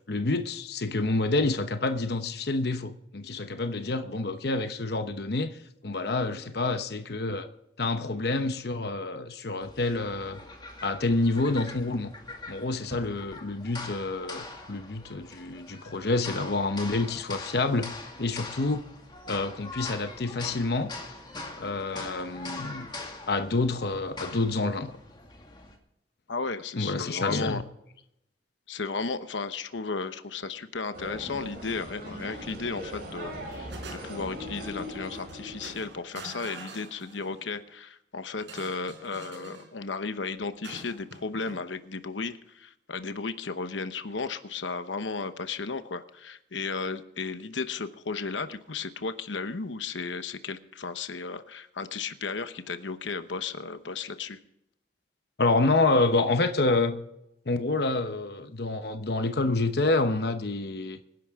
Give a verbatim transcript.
Le but, c'est que mon modèle il soit capable d'identifier le défaut. Donc, il soit capable de dire, bon, bah, OK, avec ce genre de données, bon, bah là, je sais pas, c'est que euh, tu as un problème sur, euh, sur tel, euh, à tel niveau dans ton roulement. En gros, c'est ça le, le but, euh, le but du, du projet, c'est d'avoir un modèle qui soit fiable et surtout euh, qu'on puisse adapter facilement euh, à d'autres à d'autres engins. Ah ouais, c'est voilà, c'est vraiment... ça. C'est vraiment, enfin, je trouve, je trouve ça super intéressant, l'idée, rien que l'idée, en fait, de, de pouvoir utiliser l'intelligence artificielle pour faire ça, et l'idée de se dire, ok, en fait, euh, euh, on arrive à identifier des problèmes avec des bruits, euh, des bruits qui reviennent souvent, je trouve ça vraiment euh, passionnant, quoi. Et, euh, et l'idée de ce projet-là, du coup, c'est toi qui l'as eu, ou c'est, c'est quel, enfin, c'est euh, un de tes supérieurs qui t'a dit, ok, bosse, euh, bosse là-dessus? Alors non, euh, bon, en fait, euh, en gros, là, euh, dans, dans l'école où j'étais, on a des,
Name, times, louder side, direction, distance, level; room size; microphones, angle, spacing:
voice 1, 0.1-7.5 7.8-10.4 10.8-12.1 12.5-17.9 18.2-18.8 19.3-20.9 21.6-22.9 23.3-24.9 26.8-27.6 55.4-57.0 57.5-61.0, left 2 dB, 60° left, 0.9 m, -28 dB
sound 1, 9.6-25.8, left 2 dB, 25° left, 2.1 m, -42 dB
voice 2, 26.3-27.7 28.7-54.4, left 4 dB, 90° left, 1.0 m, -34 dB
sound 2, 30.9-35.9, equal, 55° right, 5.5 m, -40 dB
sound 3, 32.4-32.9 33.2-34.4 35.1-35.3 35.6-37.5 38.4-39.7 40.6-41.6, right 3 dB, 85° right, 4.3 m, -46 dB
25.0 x 11.0 x 3.6 m
head